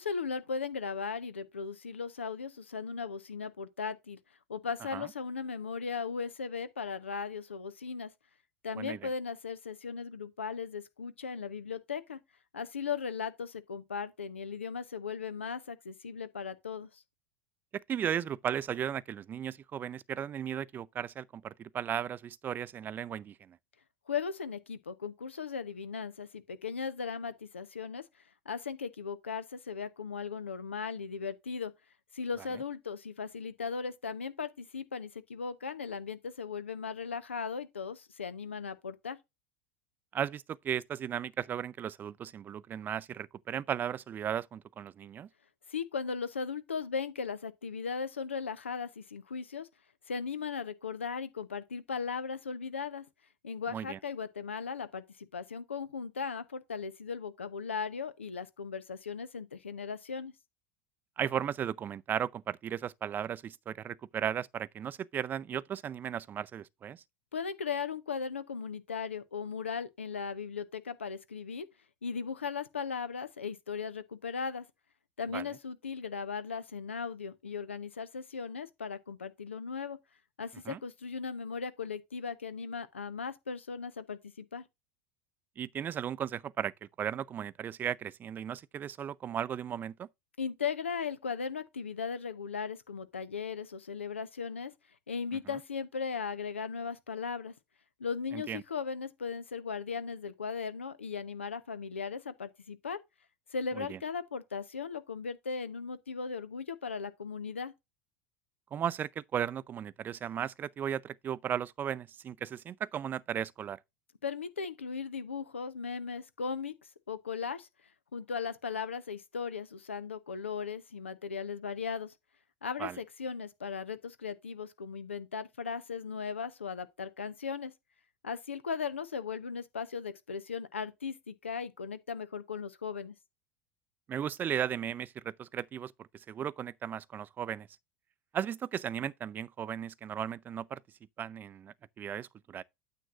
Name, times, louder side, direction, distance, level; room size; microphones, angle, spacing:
voice 1, 0.0-4.2 4.5-8.1 8.6-12.2 12.5-17.0 24.1-28.0 28.4-31.7 32.1-39.2 45.7-49.7 50.1-53.1 53.4-60.3 67.3-71.7 72.0-74.7 75.2-80.0 80.4-84.6 90.4-94.7 95.1-97.5 98.0-103.0 103.5-107.7 114.2-116.7 117.1-117.7 118.1-122.1 122.6-127.7 128.2-133.1, left 5 dB, 85° left, 0.8 m, -37 dB
voice 2, 17.9-23.6 40.1-45.3 53.7-54.0 61.2-67.0 75.3-75.5 80.7-80.8 85.6-90.1 98.3-98.6 103.8-104.0 108.7-113.8 122.8-123.0 134.1-135.9 136.3-137.7 138.3-140.8 141.2-142.6, right 9 dB, 30° right, 0.5 m, -36 dB
9.2 x 7.7 x 2.4 m
figure-of-eight pair, 80°, 6 cm